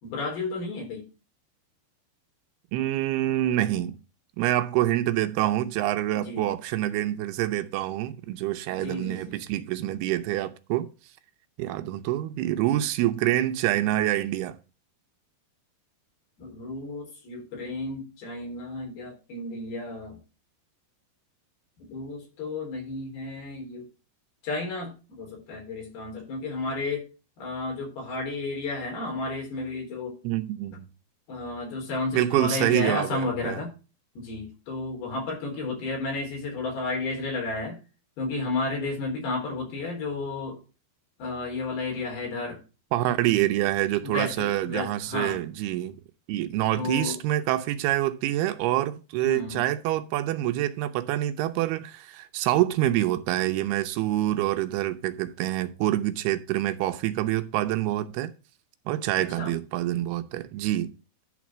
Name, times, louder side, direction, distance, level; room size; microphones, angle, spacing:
voice 1, 0.0-1.1 6.2-6.5 8.7-9.3 16.4-20.2 21.9-23.9 24.4-27.0 27.4-30.1 31.3-33.7 34.2-37.8 38.2-40.6 41.2-42.6 44.0-45.4 46.7-47.1 49.2-49.6 59.4-59.5, left 3 dB, 70° left, 5.7 m, -32 dB
voice 2, 2.7-4.0 4.4-10.9 11.6-14.6 30.2-30.9 32.1-33.6 42.9-46.0 46.3-58.3 58.9-60.9, right 14 dB, 80° right, 2.7 m, -26 dB
11.5 x 4.2 x 6.0 m
omnidirectional pair, 4.6 m